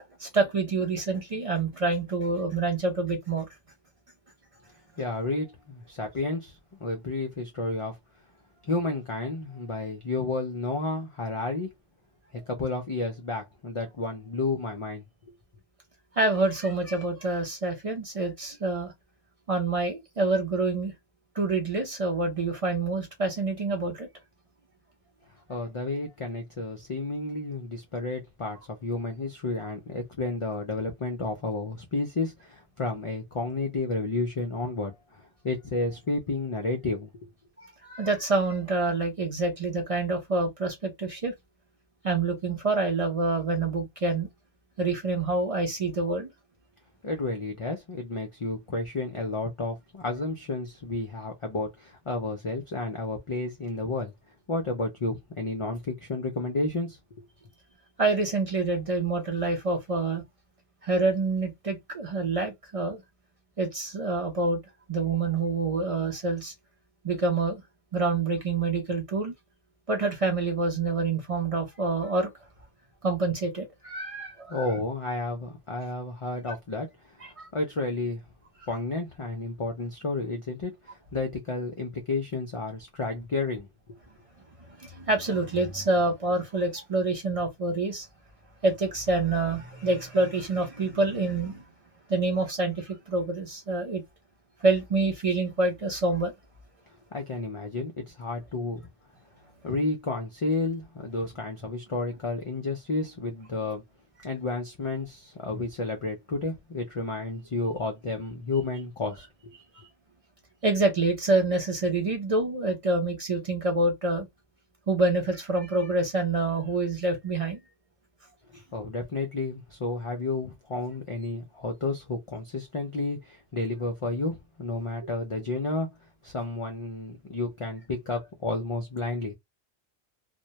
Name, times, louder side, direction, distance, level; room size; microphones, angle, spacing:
voice 1, 0.2-3.5 16.2-18.9 19.5-20.9 21.4-24.1 37.6-41.3 42.0-44.3 44.8-46.3 58.0-60.2 60.8-63.0 63.6-64.6 64.9-66.5 67.0-67.6 67.9-69.3 69.9-72.3 73.0-74.7 77.2-77.5 84.8-88.1 88.6-91.6 92.1-94.0 94.6-96.3 109.8-109.9 110.6-114.3 114.9-117.6 125.0-125.1, right 3 dB, 40° right, 0.6 m, -27 dB
voice 2, 5.0-8.0 8.6-11.7 12.5-15.0 25.5-37.3 47.0-54.1 54.5-57.3 74.5-78.2 78.7-84.0 97.1-98.9 99.6-103.8 104.2-109.5 118.5-125.9 126.2-129.3, left 2 dB, 50° left, 0.3 m, -31 dB
2.2 x 2.1 x 2.7 m
omnidirectional pair, 1.1 m